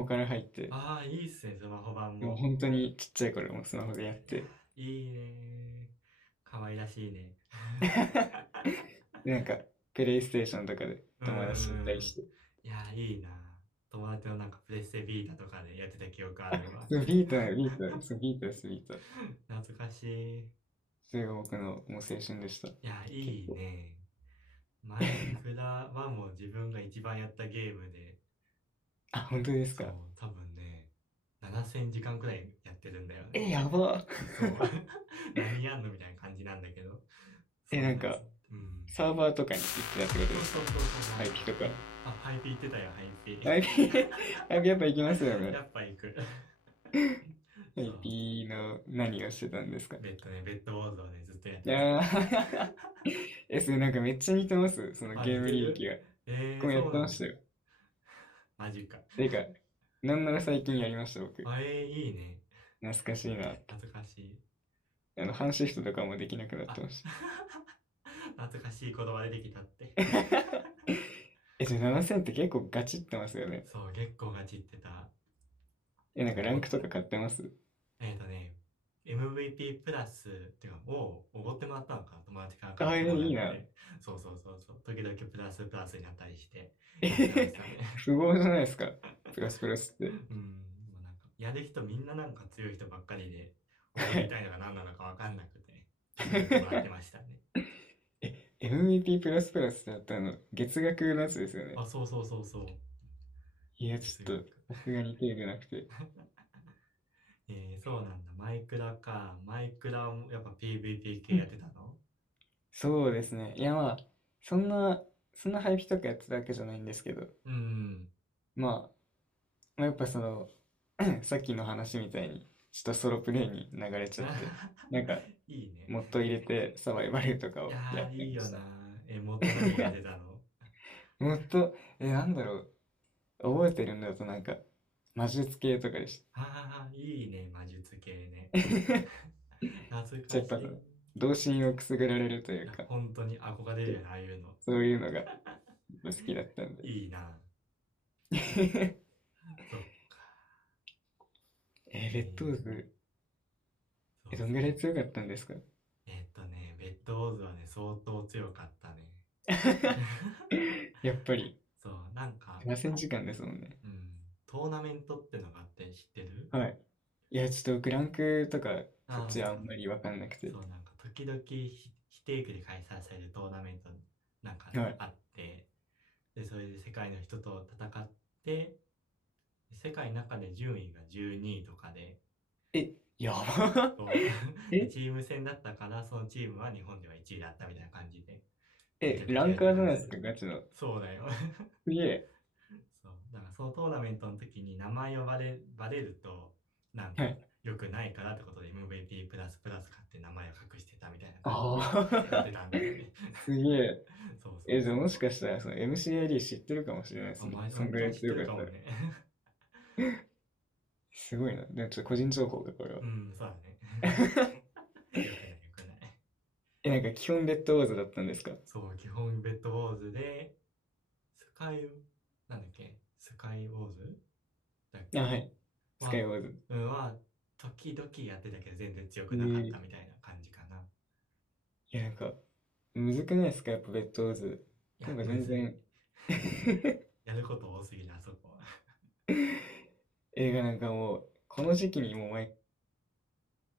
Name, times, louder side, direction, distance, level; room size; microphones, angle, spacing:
voice 1, 0.0-0.7 2.2-4.5 7.8-8.3 8.6-8.8 9.2-9.6 9.9-11.0 11.3-12.1 16.6-18.8 21.1-22.6 25.0-25.4 29.1-29.9 33.3-34.7 35.4-35.6 37.7-38.2 38.9-40.4 41.2-41.7 43.4-45.6 46.9-47.2 47.8-49.9 51.6-52.7 53.0-55.9 56.6-57.3 59.2-59.4 60.0-61.3 62.8-63.6 65.2-67.0 70.0-70.4 70.9-71.3 71.6-73.6 76.2-77.5 82.8-83.6 87.0-88.9 89.4-90.1 94.0-94.3 96.2-96.9 97.5-97.9 98.2-101.8 103.8-104.4 104.9-105.8 111.3-111.4 112.7-114.0 114.4-115.0 115.4-117.3 118.6-118.9 119.8-120.4 121.0-122.4 122.7-124.2 124.9-125.2 125.9-128.5 129.4-129.9 130.8-132.6 133.4-134.6 135.2-136.2 138.5-139.1 139.6-139.8 140.3-140.6 141.2-142.7 143.9-144.0 144.7-145.2 146.0-146.8 148.3-148.9 149.6-149.8 151.9-152.8 154.3-155.6 159.5-160.0 160.5-161.5 162.6-163.7 166.5-166.7 167.3-168.8 169.3-170.5 174.7-174.9 182.7-182.9 183.2-184.4 184.7-184.9 189.0-190.6 191.9-192.2 197.2-197.3 201.4-202.4 202.7-203.0 203.5-204.0 204.7-208.5 210.0-210.2 211.1-213.0 214.0-214.6 215.1-215.5 216.8-218.6 225.1-225.5 226.1-226.5 229.3-229.7 231.9-232.3 232.9-234.6 235.1-235.7 236.3-237.0 239.3-239.9 240.4-241.2 241.5-242.5, equal, 5° left, 0.3 m, -32 dB
voice 2, 0.7-2.4 4.2-7.9 8.3-8.6 9.1-9.5 11.2-12.1 12.6-13.6 13.9-18.0 18.9-20.5 22.8-24.0 24.4-24.6 24.8-25.1 25.4-28.1 29.8-30.8 31.4-33.4 34.1-37.4 37.8-38.9 40.3-41.8 42.0-44.6 45.1-46.5 47.2-48.1 50.0-52.0 52.3-53.0 55.1-57.3 57.7-59.4 61.4-62.7 63.0-63.2 63.7-64.4 66.7-67.7 68.0-69.9 70.2-70.5 71.5-71.6 73.7-75.1 76.2-76.6 78.0-78.5 79.0-88.0 89.0-89.1 89.4-89.7 90.0-93.5 93.9-95.8 96.2-97.4 101.7-102.7 104.2-104.4 104.7-105.0 105.9-106.3 106.5-106.7 107.2-112.0 117.4-118.1 124.2-126.1 127.7-130.4 130.9-131.1 136.3-138.5 138.9-139.2 139.5-141.1 142.6-144.5 145.3-145.7 146.1-146.4 146.8-147.4 149.4-149.8 150.1-150.6 152.1-152.7 154.2-154.6 156.1-159.1 159.8-160.6 161.0-161.2 161.8-162.7 163.8-164.2 164.5-166.5 169.1-169.5 170.5-171.9 172.3-174.0 174.4-175.1 175.3-175.6 176.4-178.1 178.4-178.7 179.7-182.1 184.0-188.4 188.6-188.8 189.2-189.9 190.7-191.7 192.6-196.5 196.9-197.2 197.6-203.5 204.1-205.1 207.4-209.2 209.7-210.2 212.1-212.3 213.0-214.2 215.1-216.1 218.7-220.5 221.6-222.0 222.5-222.9 223.2-224.2 224.9-225.3 226.0-226.2 226.7-227.1 227.6-230.8 235.0-235.7 236.2-236.4 237.3-238.8, right 1 dB, 85° right, 0.8 m, -41 dB
sound 1, 39.5-44.9, left 5 dB, 85° left, 0.3 m, -39 dB
2.4 x 2.3 x 2.9 m
head